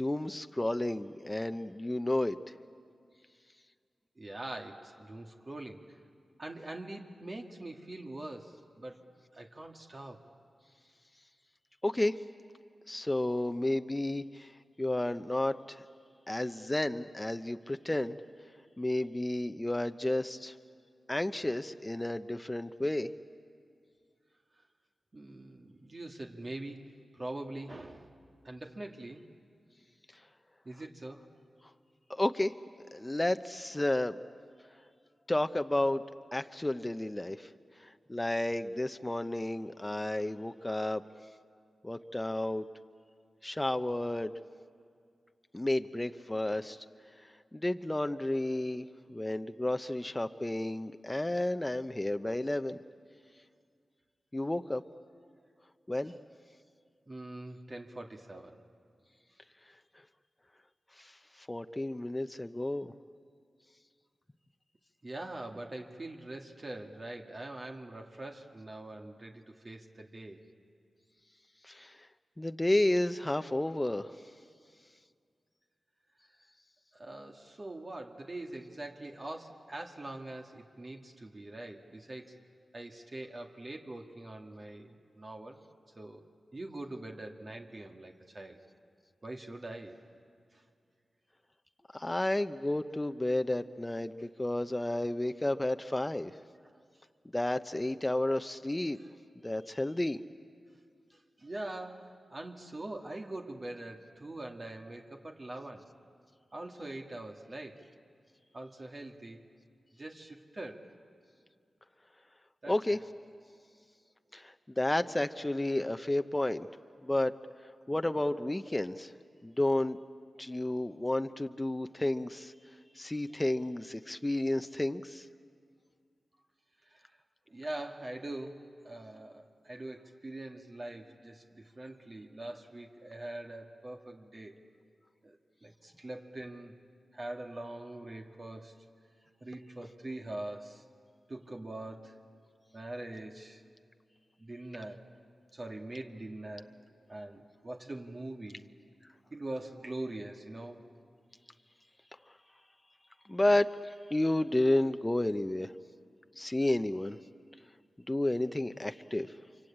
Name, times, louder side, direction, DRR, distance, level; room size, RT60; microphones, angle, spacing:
voice 1, 0.0-2.4 11.8-12.2 12.9-14.5 14.8-15.8 16.3-18.2 18.8-20.5 21.1-23.1 32.1-32.5 32.9-34.2 35.3-36.0 36.3-37.5 37.8-41.0 41.8-42.6 43.4-44.3 45.5-46.8 47.5-52.8 54.3-54.8 55.9-56.1 61.0-62.9 71.6-72.1 72.4-74.1 91.9-96.3 97.3-99.0 99.4-100.2 112.7-113.0 114.3-116.7 117.0-117.3 117.9-119.1 119.4-120.0 120.4-122.5 123.0-125.3 153.3-155.7 156.4-157.2 158.1-159.3, left 1 dB, 20° left, 9 dB, 0.8 m, -31 dB
voice 2, 4.2-5.8 6.4-9.1 9.3-10.2 25.1-28.2 28.4-29.3 30.6-31.3 57.1-58.6 65.0-70.4 76.9-82.4 82.7-85.6 86.0-86.2 86.5-88.6 89.2-90.0 90.5-90.6 99.0-99.1 101.1-105.9 106.5-107.9 108.5-109.5 109.9-110.9 112.6-113.0 114.3-114.5 126.8-127.2 127.5-134.6 135.2-136.8 137.1-138.8 139.4-140.8 141.3-142.2 142.7-143.6 144.4-145.1 145.5-146.7 147.1-148.7 149.3-150.9, right 2 dB, 45° right, 2 dB, 2.0 m, -43 dB
26.5 x 24.5 x 8.8 m, 2.2 s
cardioid pair, 40°, 0 cm